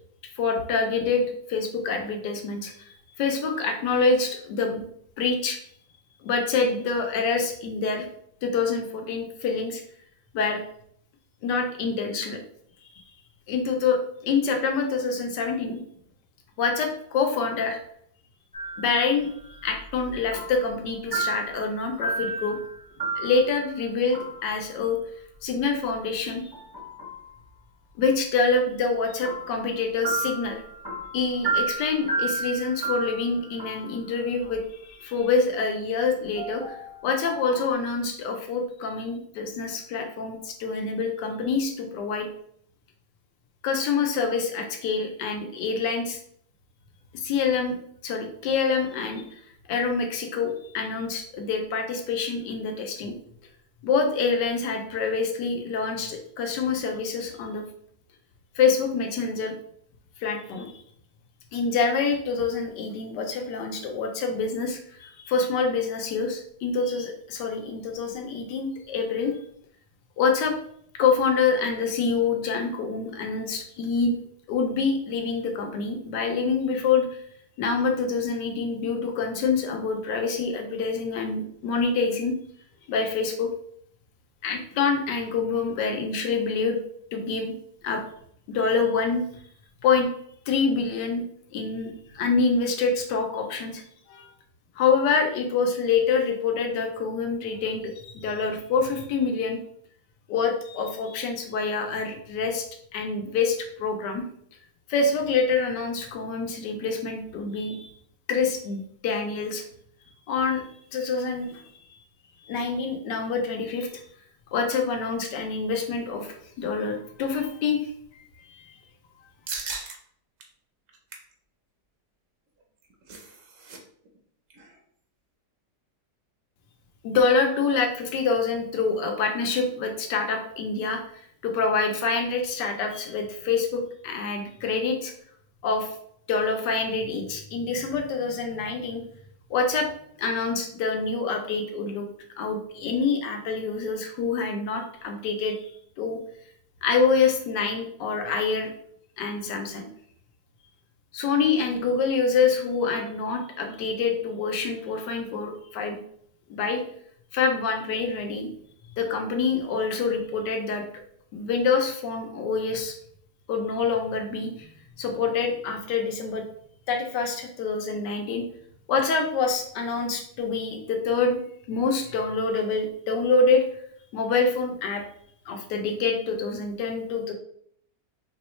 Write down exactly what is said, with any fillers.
for targeted Facebook advertisements. Facebook acknowledged the breach but said the errors in their two thousand fourteen filings were not intentional. In, two thou- in September twenty seventeen, WhatsApp co founder Baron Acton left the company to start a non-profit group, later revealed as a Signal Foundation, which developed the WhatsApp competitor Signal. He explained his reasons for leaving in an interview with Forbes a year later. WhatsApp also announced a forthcoming business platforms to enable companies to provide customer service at scale and airlines C L M, sorry, K L M and Aeromexico announced their participation in the testing. Both airlines had previously launched customer services on the Facebook Messenger platform. In January twenty eighteen, WhatsApp launched WhatsApp Business for small business use. In two thousand, sorry, in twenty eighteen April, WhatsApp co-founder and the C E O Jan Koum announced he would be leaving the company. By leaving before November twenty eighteen due to concerns about privacy, advertising, and monetizing by Facebook, Acton and Koum were initially believed to give up one point three billion dollars in uninvested stock options. However, it was later reported that Cohen retained four hundred fifty million dollars worth of options via a REST and WEST program. Facebook later announced Cohen's replacement to be Chris Daniels. On twenty nineteen, November twenty-fifth, WhatsApp announced an investment of two hundred fifty two lakh fifty thousand through a partnership with Startup India to provide five hundred startups with Facebook and credits of five hundred each. In December twenty nineteen, WhatsApp announced the new update would look out any Apple users who had not updated to iOS nine or higher and Samsung. Sony and Google users who had not updated to version four point four five by February first, twenty twenty. The company also reported that Windows Phone O S would no longer be supported after December thirty-first, twenty nineteen. WhatsApp was announced to be the third most downloadable downloaded mobile phone app of the decade twenty ten to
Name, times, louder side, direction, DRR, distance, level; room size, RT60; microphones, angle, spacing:
voice 1, 0.3-4.8 5.2-5.6 6.2-8.1 8.4-9.8 10.3-10.6 11.4-12.4 13.0-13.1 13.5-15.8 16.6-17.8 18.8-19.3 19.6-22.6 23.2-25.0 25.4-26.5 28.0-30.6 31.1-36.8 37.0-42.3 43.6-46.2 47.1-47.7 48.0-49.4 49.7-53.1 53.8-57.6 58.5-59.5 60.2-60.8 61.5-69.4 70.2-70.6 71.0-74.2 74.5-77.2 77.6-82.3 82.9-83.5 84.4-86.8 87.1-87.5 87.8-88.0 88.5-89.2 89.8-90.1 90.5-91.2 91.5-93.8 94.1-94.3 94.8-99.6 100.3-102.7 102.9-104.2 104.9-107.9 108.3-109.6 110.3-111.6 112.4-114.0 114.5-117.9 118.5-118.6 127.0-131.0 131.4-135.1 135.6-135.9 136.3-139.0 139.5-139.9 140.2-142.0 142.4-145.6 146.0-146.2 146.8-148.7 149.2-149.9 151.1-156.0 156.5-156.8 157.3-158.5 158.9-160.8 161.3-162.9 163.5-164.7 165.0-166.4 166.9-168.4 168.9-171.4 171.7-173.6 174.1-175.0 175.5-177.3, left 4 dB, 90° left, 4 dB, 1.3 m, -26 dB
sound 1, 18.5-19.0 19.4-20.8 21.1-23.8 24.1-24.7 26.5-27.3 29.2-34.6 36.4-37.7, right 3 dB, 20° right, 0.6 m, -32 dB
sound 2, 119.5-120.0 120.4-120.5 120.9-121.3 122.6-123.8 124.1-124.2 124.5-124.8, right 4 dB, 55° right, 1.0 m, -37 dB
4.7 x 3.0 x 3.1 m, 0.66 s
omnidirectional pair, 1.8 m